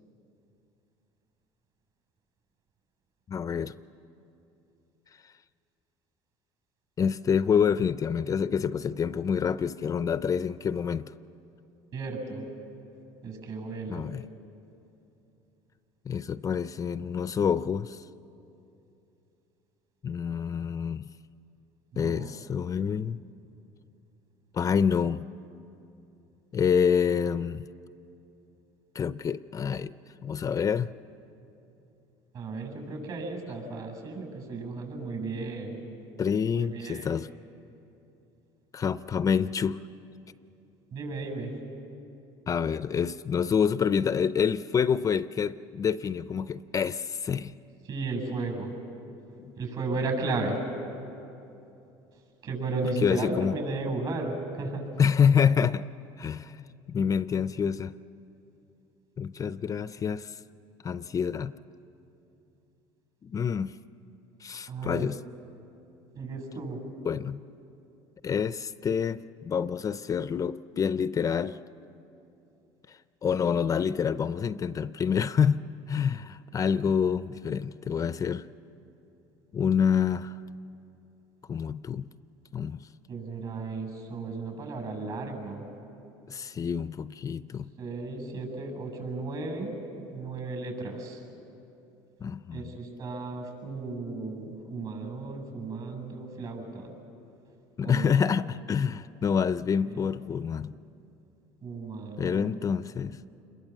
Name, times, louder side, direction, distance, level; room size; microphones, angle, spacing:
voice 1, 3.3-3.7 7.0-11.1 13.9-14.3 16.1-18.0 20.0-21.1 22.0-23.2 24.5-25.3 26.5-27.7 28.9-29.9 30.2-30.9 36.2-37.3 38.7-39.8 42.5-47.5 49.4-49.5 53.0-53.6 55.0-55.8 56.2-56.5 56.9-57.9 59.2-60.4 60.8-61.5 63.2-63.7 64.4-65.2 67.0-67.4 68.2-71.6 73.2-75.6 75.9-78.5 79.5-80.4 81.5-82.1 82.5-82.8 86.3-87.7 92.2-92.7 97.8-100.7 102.2-103.2, left 7 dB, 30° left, 0.5 m, -27 dB
voice 2, 11.9-12.5 13.2-14.0 21.9-22.3 32.3-35.8 36.5-37.1 40.9-41.5 47.9-48.7 49.6-50.6 52.4-54.8 64.7-65.1 66.2-66.8 83.1-85.7 87.8-91.2 92.5-96.9 97.8-98.2 99.9-100.1 101.6-102.5, right 3 dB, 55° right, 7.5 m, -34 dB
27.5 x 22.0 x 7.4 m
supercardioid pair, 105°, 11 cm